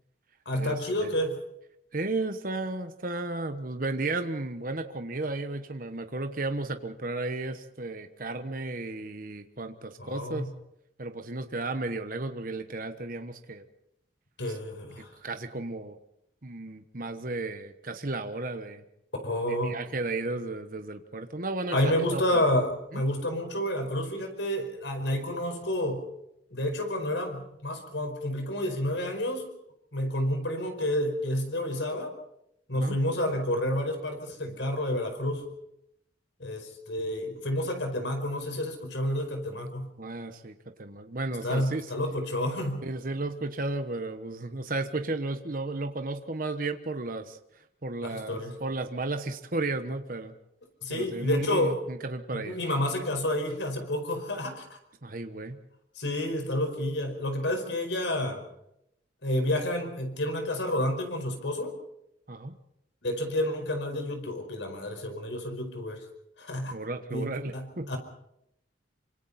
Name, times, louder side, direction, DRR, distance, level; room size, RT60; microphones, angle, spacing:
voice 1, 0.4-1.4 10.0-10.5 14.4-15.1 19.2-19.8 21.7-26.0 26.5-29.4 29.9-32.1 32.7-35.4 36.4-39.9 41.4-42.9 48.0-48.5 50.8-51.8 52.3-54.6 55.9-58.4 59.2-61.7 63.0-66.0 66.4-66.8 67.1-68.0, left 1 dB, 80° left, 6 dB, 5.1 m, -30 dB
voice 2, 1.9-10.5 11.0-13.6 15.2-16.0 16.4-18.8 19.5-22.4 22.9-23.0 32.7-33.0 40.0-41.9 42.8-47.4 47.8-50.3 50.9-52.6 55.0-55.6 62.3-62.5 66.7-67.9, right 2 dB, 50° right, 7 dB, 1.3 m, -34 dB
28.0 x 25.5 x 4.3 m, 0.79 s
head